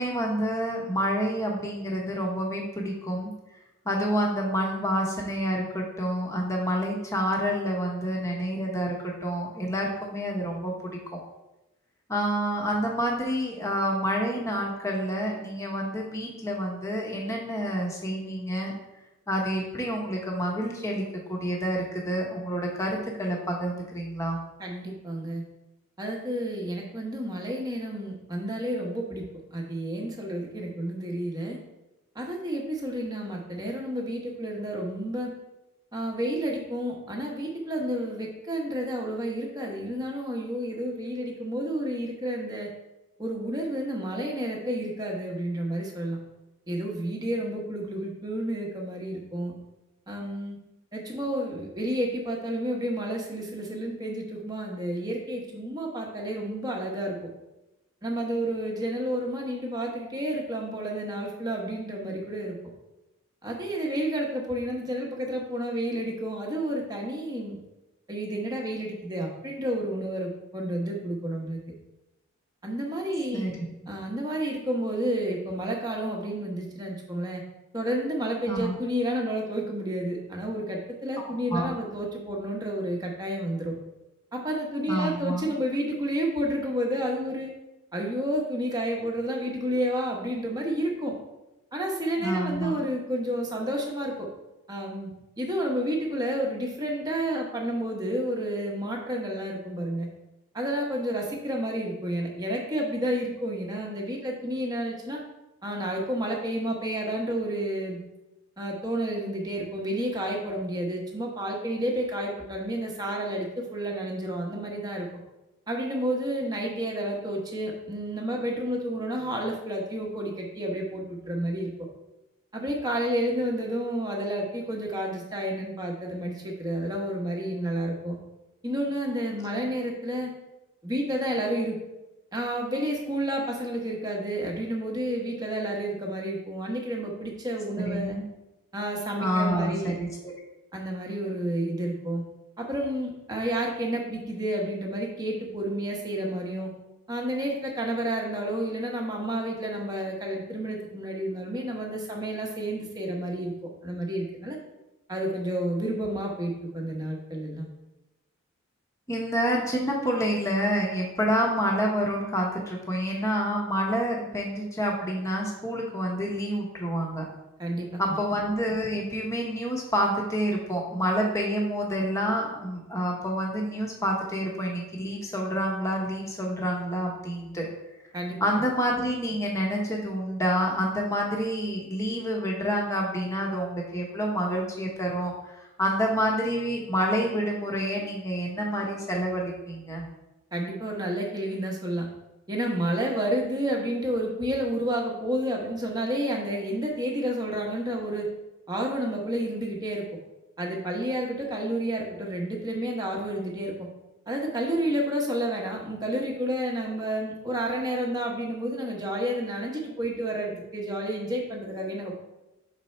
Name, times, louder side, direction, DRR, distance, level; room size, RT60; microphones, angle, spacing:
voice 1, 0.0-3.3 3.8-11.2 12.1-18.7 19.3-21.0 21.3-24.4 73.3-73.6 78.5-78.7 81.2-81.7 84.9-85.5 92.2-92.8 137.7-138.2 139.2-140.3 159.1-167.3 168.0-177.7 178.4-190.0, equal, 15° left, -1 dB, 1.0 m, -28 dB
voice 2, 24.6-25.4 26.0-29.2 29.5-31.6 32.1-35.3 35.9-42.7 43.2-46.2 46.7-49.5 50.1-50.6 50.9-57.3 58.0-62.6 63.4-67.6 68.1-71.6 72.6-73.5 73.9-77.4 77.7-83.8 84.3-87.5 87.9-91.1 91.7-94.3 94.7-100.1 100.5-105.2 105.6-108.0 108.6-115.1 115.7-121.9 122.5-128.2 128.6-130.3 130.8-131.8 132.3-138.2 138.7-139.9 140.7-142.2 142.6-146.7 147.1-154.6 155.1-157.7 167.6-168.0 178.1-178.4 190.5-192.1 192.5-198.3 198.7-200.0 200.6-203.9 204.3-212.1, right 1 dB, 15° right, -1 dB, 0.9 m, -30 dB
6.0 x 4.2 x 4.3 m, 0.99 s
head